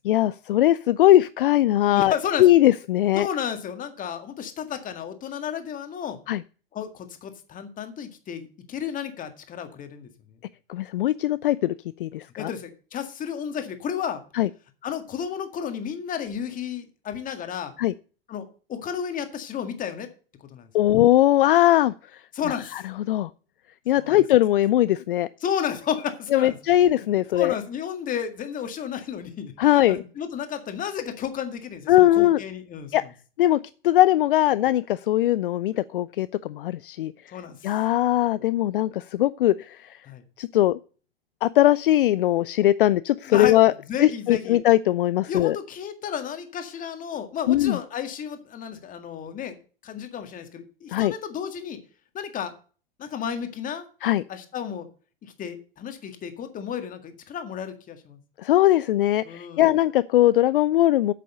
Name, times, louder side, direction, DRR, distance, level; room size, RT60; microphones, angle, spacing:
voice 1, 0.0-2.1 2.4-3.3 6.3-6.4 10.7-11.7 12.0-12.5 14.3-14.5 17.8-17.9 20.7-22.2 22.5-22.8 23.1-23.3 23.9-25.3 26.3-27.5 29.6-30.0 31.9-32.4 32.9-33.0 33.4-37.1 37.6-40.0 40.4-40.8 41.4-43.7 44.0-45.6 47.5-47.8 50.9-51.1 54.0-54.2 58.4-61.1, left 14 dB, 65° left, 17 dB, 0.5 m, -20 dB
voice 2, 1.9-2.4 3.2-6.2 6.7-10.1 12.4-14.2 14.8-17.7 18.3-20.1 20.5-20.7 22.3-22.8 24.0-24.2 25.4-26.6 27.3-33.1 37.3-37.6 40.1-40.2 43.3-43.6 43.9-44.6 45.3-49.6 49.8-51.8 52.1-52.5 53.0-53.9 54.3-54.9 55.2-58.2 59.2-59.7, left 8 dB, 25° left, 8 dB, 1.9 m, -32 dB
8.3 x 7.6 x 6.6 m, 0.39 s
figure-of-eight pair, 95°, 30 cm